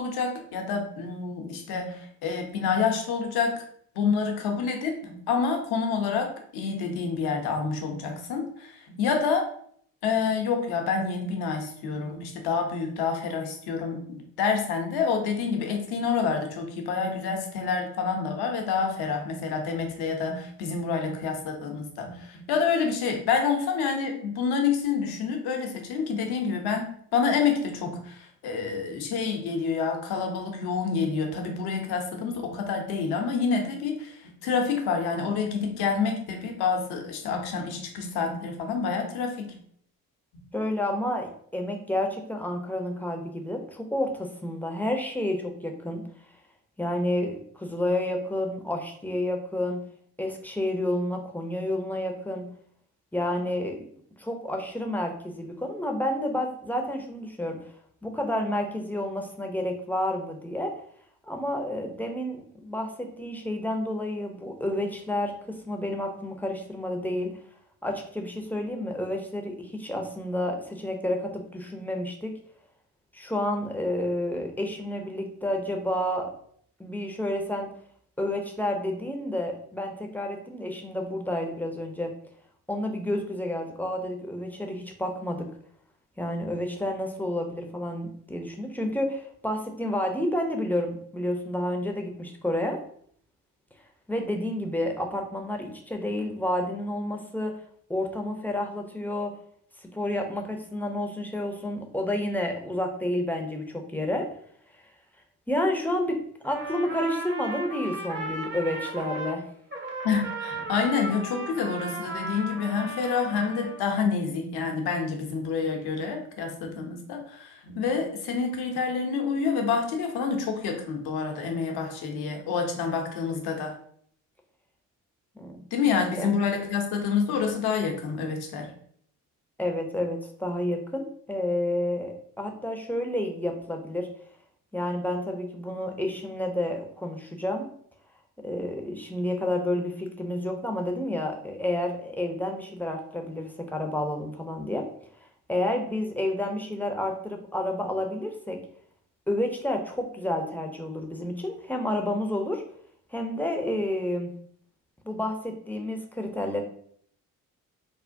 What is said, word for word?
olacak ya da, ımm, işte, eee, bina yaşlı olacak. Bunları kabul edip ama konum olarak iyi dediğin bir yerde almış olacaksın. Ya da, eee, "Yok ya, ben yeni bina istiyorum, işte, daha büyük, daha ferah istiyorum." dersen de o dediğin gibi Etlik'in oralarda çok iyi, bayağı güzel siteler falan da var ve daha ferah. Mesela Demet'le ya da bizim burayla kıyasladığımızda. Ya da öyle bir şey. Ben olsam, yani, bunların ikisini düşünüp öyle seçerim ki dediğim gibi ben bana Emek de çok, eee, şey geliyor ya, kalabalık, yoğun geliyor. Tabii buraya kıyasladığımızda o kadar değil ama yine de bir trafik var. Yani oraya gidip gelmek de bir bazı, işte, akşam iş çıkış saatleri falan bayağı trafik. Öyle ama Emek gerçekten Ankara'nın kalbi gibi. Çok ortasında, her şeye çok yakın. Yani Kızılay'a yakın, Aşti'ye yakın, Eskişehir yoluna, Konya yoluna yakın. Yani çok aşırı merkezi bir konu ama ben de ba- zaten şunu düşünüyorum. Bu kadar merkezi olmasına gerek var mı diye. Ama e, demin bahsettiğin şeyden dolayı bu öveçler kısmı benim aklımı karıştırmadı değil. Açıkça bir şey söyleyeyim mi? Öveçleri hiç aslında seçeneklere katıp düşünmemiştik. Şu an e, eşimle birlikte acaba bir şöyle sen öveçler dediğin de ben tekrar ettim de eşim de buradaydı biraz önce. Onunla bir göz göze geldik. Aa dedik öveçlere hiç bakmadık. Yani öveçler nasıl olabilir falan diye düşündük. Çünkü bahsettiğim vadiyi ben de biliyorum. Biliyorsun daha önce de gitmiştik oraya. Ve dediğin gibi apartmanlar iç içe değil, vadinin olması ortamı ferahlatıyor. Spor yapmak açısından olsun şey olsun o da yine uzak değil bence birçok yere. Yani şu an bir aklımı karıştırmadım değil Songül öveçlerle. Aynen ya, çok güzel orası da dediğin gibi hem ferah hem de daha nezih yani bence bizim buraya göre kıyasladığımızda. Ve senin kriterlerine uyuyor ve Bahçeli'ye falan da çok yakın bu arada, Emeğe Bahçeli'ye, o açıdan baktığımızda da. Hı. Değil mi yani bizim İşte burayla kıyasladığımızda orası daha yakın Öveçler. evet evet daha yakın. Ee, hatta şöyle yapılabilir. Yani ben tabii ki bunu eşimle de konuşacağım. Ee, şimdiye kadar böyle bir fikrimiz yoktu ama dedim ya eğer evden bir şeyler arttırabilirsek araba alalım falan diye. Eğer biz evden bir şeyler arttırıp araba alabilirsek Öveçler çok güzel tercih olur bizim için. Hem arabamız olur hem de e, bu bahsettiğimiz kriterler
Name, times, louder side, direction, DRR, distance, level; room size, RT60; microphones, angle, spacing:
voice 1, 0.0-3.6 4.0-6.3 6.5-9.4 10.0-26.9 27.1-39.5 110.0-123.7 125.7-128.7, left 5 dB, 75° left, 3 dB, 0.7 m, -28 dB
voice 2, 40.5-46.0 46.8-49.8 50.2-52.5 53.1-53.8 54.2-57.6 58.0-60.7 61.3-65.3 65.6-67.3 67.8-72.3 73.1-76.3 76.8-77.7 78.2-82.1 82.7-85.5 86.2-92.8 94.1-97.5 97.9-99.3 99.8-104.3 105.5-109.5 125.4-125.6 126.2-126.3 129.6-134.1 134.7-137.7 138.4-144.9 145.5-148.6 149.3-152.6 153.1-154.3 155.0-156.6, left 1 dB, 5° left, 2 dB, 0.5 m, -30 dB
Trumpet, 106.4-109.4 109.7-113.8, right 2 dB, 30° right, 0.7 m, -36 dB
3.4 x 2.1 x 2.5 m, 0.62 s
hypercardioid pair, 50°, 39 cm